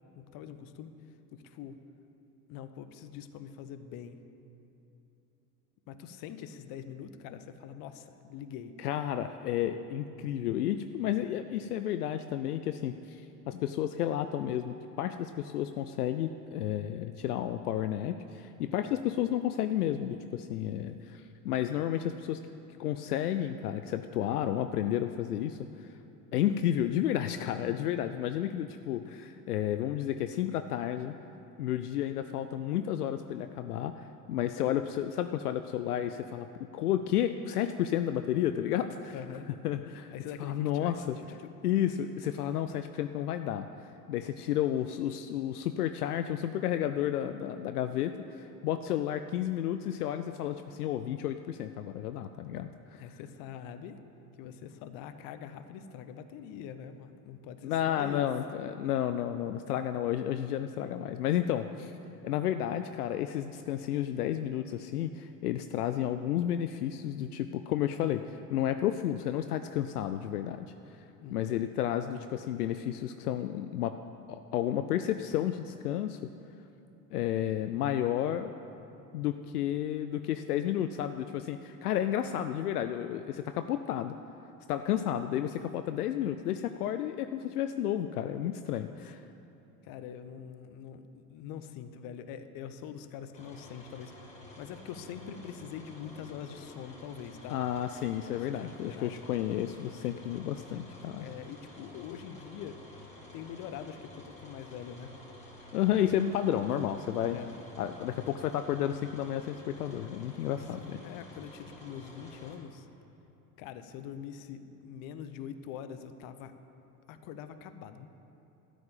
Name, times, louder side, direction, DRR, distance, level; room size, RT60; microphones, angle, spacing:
voice 1, 0.1-0.9 1.3-1.8 2.5-4.2 5.9-8.8 39.1-39.5 40.1-41.5 52.9-54.0 54.4-58.3 71.2-71.5 85.6-85.8 88.8-88.9 89.8-97.6 98.3-99.2 101.2-102.8 103.3-105.1 107.3-107.5 110.5-112.9 113.6-116.5 117.1-118.1, left 8 dB, 45° left, 10 dB, 0.8 m, -44 dB
voice 2, 8.8-22.4 22.8-25.9 26.3-31.1 31.6-39.1 39.6-40.1 40.4-41.2 41.6-43.7 44.1-53.0 57.6-61.9 62.2-70.7 71.3-73.9 74.3-76.2 77.1-78.5 79.1-84.2 84.7-89.2 97.5-101.3 105.7-107.4 107.8-111.0, left 11 dB, 75° left, 9 dB, 0.5 m, -32 dB
sound 1, 93.3-112.6, left 2 dB, 15° left, 2.7 m, -51 dB
13.0 x 5.1 x 8.6 m, 2.9 s
figure-of-eight pair, 70°, 47 cm